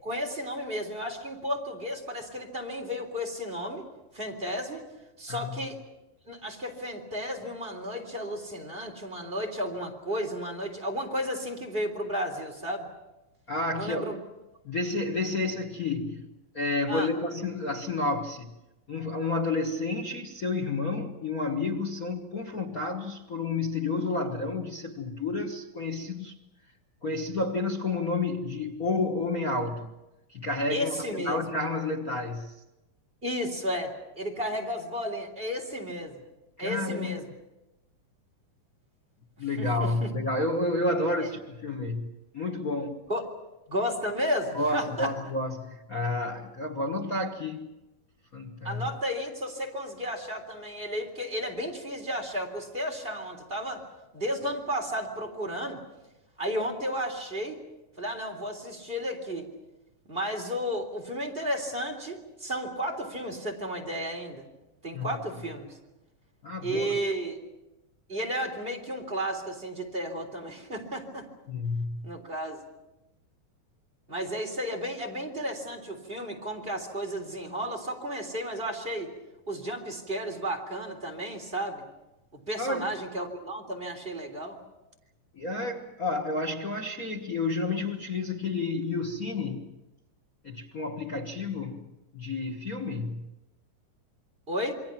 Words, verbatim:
Com esse nome mesmo. Eu acho que em português parece que ele também veio com esse nome, Phantasm, só que acho que é Phantasm, uma noite alucinante, uma noite alguma coisa, uma noite, alguma coisa assim que veio pro Brasil, sabe? Ah, aqui, lembro... vê, se, vê se é esse aqui. É, vou ah. ler a sinopse. Um, um adolescente, seu irmão e um amigo são confrontados por um misterioso ladrão de sepulturas conhecidos, conhecido apenas como o nome de O Homem Alto, que carrega um arsenal de armas letais. Isso, é. Ele carrega as bolinhas. É esse mesmo. É Caramba. esse mesmo. Legal, legal. Eu, eu, eu adoro esse tipo de filme aí. Muito bom. Gosta mesmo? Gosto, gosto, gosto. Ah, eu vou anotar aqui. Fantástico. Anota aí, se você conseguir achar também ele aí, porque ele é bem difícil de achar. Eu gostei de achar ontem. Eu tava desde o ano passado procurando. Aí ontem eu achei. Falei, ah não, vou assistir ele aqui. Mas o, o filme é interessante, são quatro filmes, pra você ter uma ideia ainda. Tem quatro uhum. filmes. Ah, e, e ele é meio que um clássico assim, de terror também, uhum. no caso. Mas é isso aí, é bem, é bem interessante o filme, como que as coisas desenrolam. Eu só comecei, mas eu achei os jump scares bacana também, sabe? O personagem ah, que é o vilão também achei legal. Ah, eu acho que eu achei aqui, eu geralmente utilizo aquele YouCine. É tipo um aplicativo de filme? Oi?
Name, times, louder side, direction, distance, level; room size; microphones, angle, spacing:
voice 1, 0.0-3.8 4.1-4.8 5.2-5.8 6.3-12.9 13.7-14.2 16.9-17.1 30.7-31.4 33.2-36.2 36.6-37.2 39.6-40.1 41.2-41.3 43.1-43.2 43.7-45.1 48.6-53.8 54.1-55.8 56.4-57.6 58.0-59.5 60.1-64.5 64.8-65.7 66.6-67.4 68.1-71.3 72.0-72.6 74.1-79.1 79.5-81.8 82.5-84.6 94.5-94.7, equal, 15° right, 3.5 m, -33 dB
voice 2, 5.3-5.7 13.5-14.2 14.6-16.3 16.5-18.5 18.9-26.4 27.0-29.9 30.3-32.5 36.6-37.2 39.4-42.1 42.3-43.0 44.5-47.7 48.3-48.9 64.9-65.2 66.4-66.9 71.5-72.1 82.6-82.9 85.3-89.7 90.4-91.9 92.1-93.3, left 2 dB, 55° left, 0.9 m, -30 dB
28.0 x 23.5 x 5.9 m
omnidirectional pair, 4.0 m